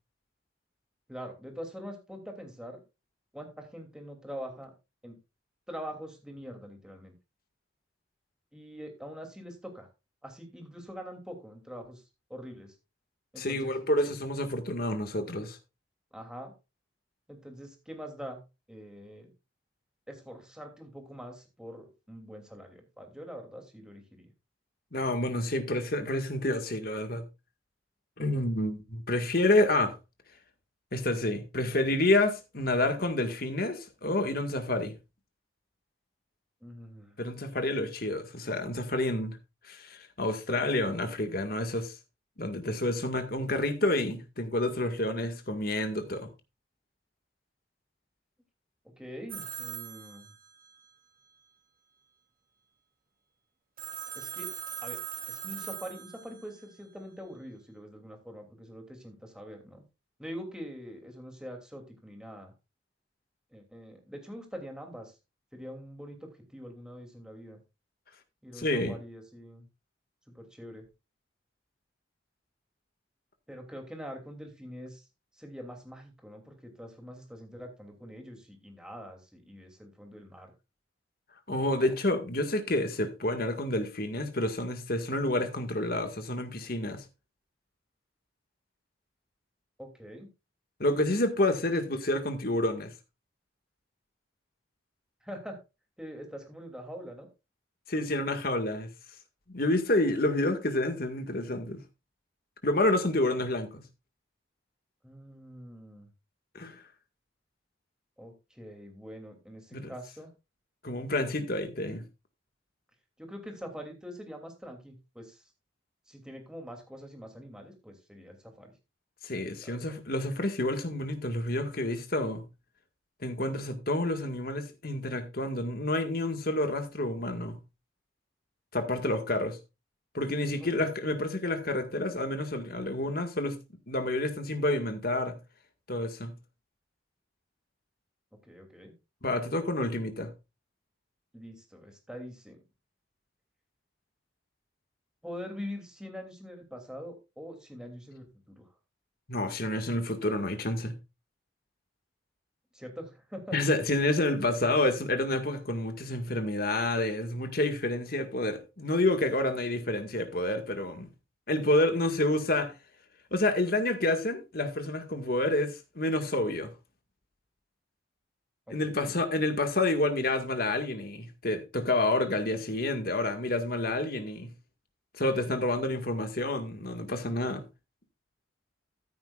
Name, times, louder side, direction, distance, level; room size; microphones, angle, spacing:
voice 1, 1.1-2.8 3.3-4.7 5.0-5.1 5.7-7.1 8.5-9.9 10.2-12.0 12.3-12.7 13.3-13.8 16.1-16.5 17.3-18.4 18.7-19.3 20.1-24.3 36.6-37.2 49.0-50.3 54.1-54.5 54.8-55.0 55.3-59.8 60.2-62.5 63.5-65.1 65.5-67.6 68.4-69.7 70.3-70.8 73.5-75.0 75.4-80.5 89.8-90.3 95.2-95.6 96.0-97.3 105.0-106.1 108.2-110.3 113.2-115.4 116.1-118.7 119.6-119.9 130.6-130.9 138.4-138.9 141.3-142.6 145.2-148.7 152.7-153.5 168.7-169.1, equal, 5° right, 2.9 m, -44 dB
voice 2, 13.4-15.6 24.9-27.2 28.2-29.9 30.9-34.9 37.2-39.4 39.7-41.9 42.4-46.3 68.6-69.0 81.5-87.0 90.8-92.9 97.9-98.9 99.5-101.8 102.6-103.8 106.6-106.8 109.7-109.9 110.8-112.0 119.2-122.4 123.2-127.6 128.7-129.6 130.1-133.6 133.9-135.4 135.9-136.3 139.2-140.3 149.3-150.9 153.5-161.1 161.5-162.7 163.3-166.7 168.7-174.5 175.2-177.6, left 1 dB, 55° left, 1.9 m, -29 dB
Telephone, 49.3-50.8 53.8-56.6, right 10 dB, 50° right, 2.8 m, -40 dB
14.5 x 9.4 x 2.5 m
head